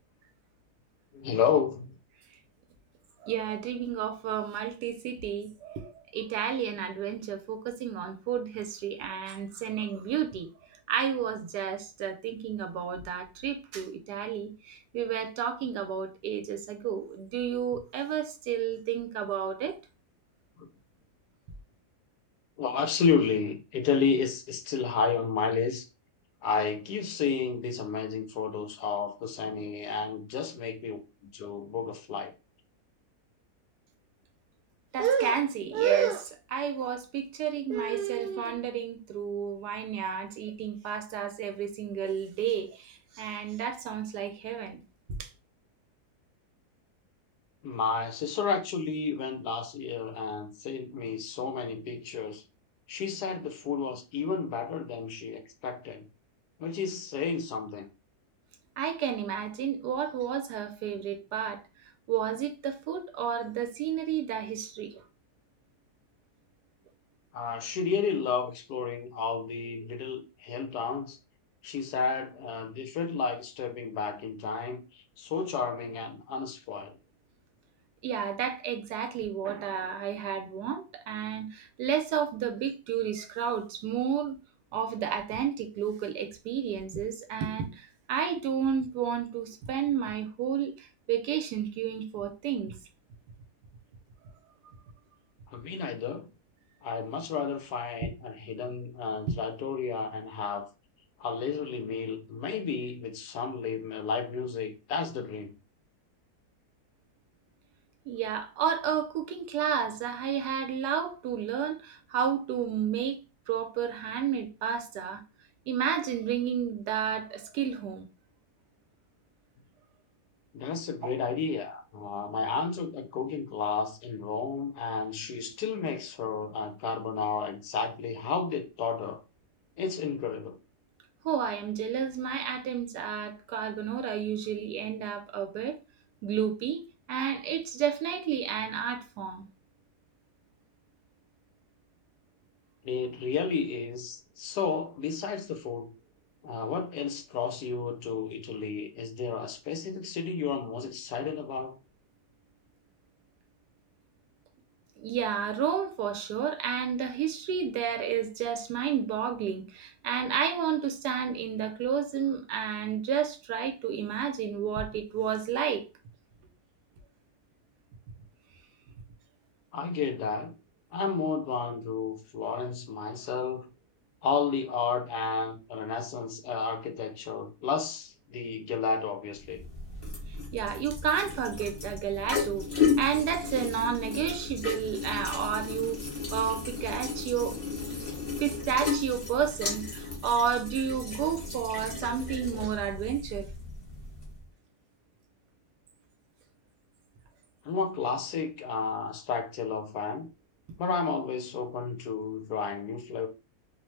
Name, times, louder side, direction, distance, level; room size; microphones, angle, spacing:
voice 1, 1.1-1.9 22.6-25.9 26.4-31.0 31.3-32.3 47.6-52.4 52.9-56.0 56.6-57.9 67.3-71.2 71.6-74.8 75.2-76.9 95.5-96.3 96.8-100.7 101.2-105.5 120.5-129.2 129.8-130.6 142.8-145.9 146.4-151.8 169.7-170.5 170.9-173.7 174.2-179.6 197.7-200.3 200.8-203.3, left 5 dB, 80° left, 1.1 m, -32 dB
voice 2, 3.2-10.5 10.9-19.8 34.9-44.8 45.1-45.3 58.8-61.6 62.1-65.0 78.0-84.4 84.7-92.7 108.1-113.2 113.5-115.2 115.7-118.0 131.2-135.8 136.2-136.8 137.1-139.4 155.0-165.8 180.5-186.0 186.3-187.6 188.4-193.5, right 8 dB, 80° right, 1.1 m, -31 dB
sound 1, 179.4-194.4, left 5 dB, 25° left, 0.8 m, -34 dB
2.9 x 2.0 x 3.1 m
omnidirectional pair, 1.7 m